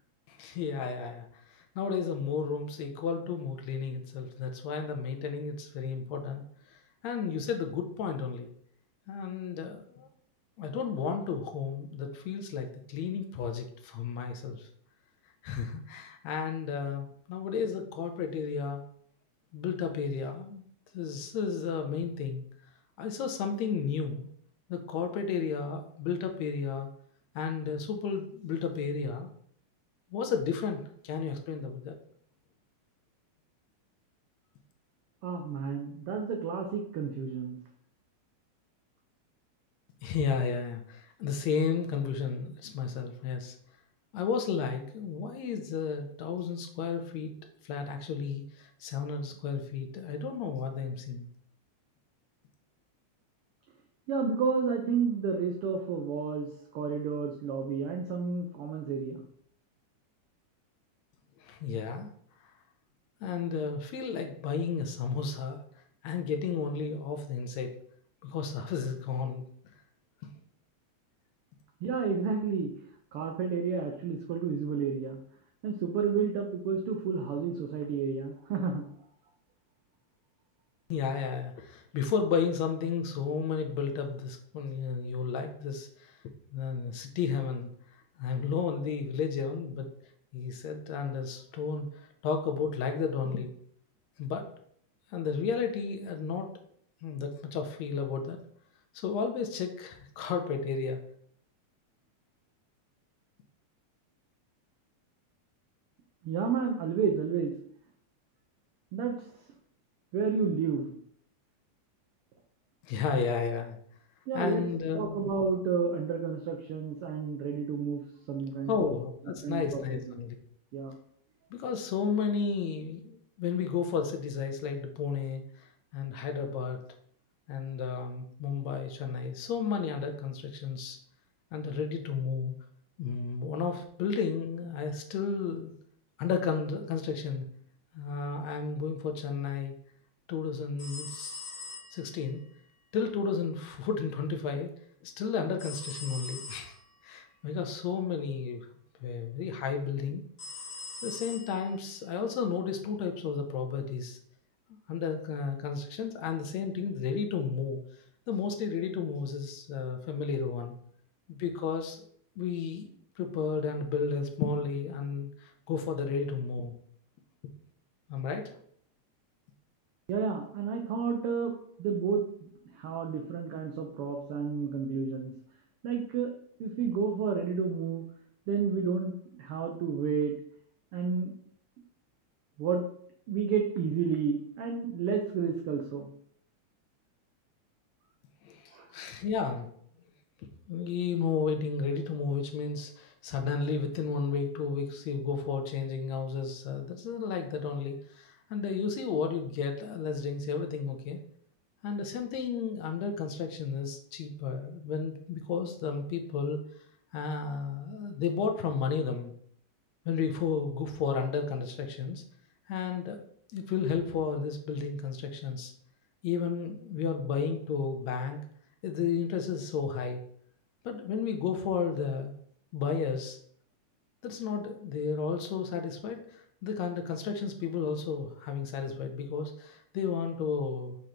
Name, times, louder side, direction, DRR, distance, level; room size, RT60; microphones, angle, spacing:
voice 1, 0.3-6.4 6.7-8.5 9.1-10.1 10.6-14.7 15.4-18.8 19.5-20.6 20.9-22.4 23.0-24.3 24.7-26.9 27.4-29.3 30.1-32.0 40.0-43.6 44.1-47.3 47.6-51.3 61.4-62.1 63.2-65.6 66.0-67.8 68.2-69.4 80.9-86.1 86.5-87.7 88.2-89.9 90.3-91.9 92.2-93.5 94.2-94.5 95.1-96.5 97.0-98.4 98.9-101.0 112.8-113.8 114.3-115.3 118.7-120.3 121.5-126.8 127.5-131.0 131.5-132.5 133.0-135.7 136.2-137.5 137.9-139.7 140.3-141.5 141.9-142.4 142.9-144.7 145.0-146.8 147.0-148.7 149.0-150.2 151.0-154.2 154.9-157.8 158.3-160.8 161.3-162.1 162.4-166.7 168.1-168.6 188.4-189.7 190.4-201.2 201.8-206.6 207.1-209.3 210.1-212.2 212.7-213.3 213.5-215.7 216.2-218.4 218.8-220.2 220.8-222.3 222.7-223.4 224.2-231.0, left 6 dB, 75° left, 5 dB, 2.0 m, -33 dB
voice 2, 35.2-37.6 54.1-59.2 71.8-72.7 73.1-75.2 75.6-78.9 106.2-107.5 108.9-109.2 110.1-111.0 114.3-114.6 114.9-118.0 118.3-118.9 119.4-119.8 120.7-120.9 170.1-172.5 172.8-175.3 175.8-176.3 176.6-178.1 178.5-180.3 180.9-181.3 182.6-182.9 183.3-186.1 188.7-188.8, right 6 dB, 75° right, 3 dB, 1.3 m, -31 dB
sound 1, 140.8-142.4 145.6-146.8 150.4-151.7, left 4 dB, 25° left, 1.1 m, -42 dB
6.4 x 4.0 x 4.4 m, 0.63 s
omnidirectional pair, 3.3 m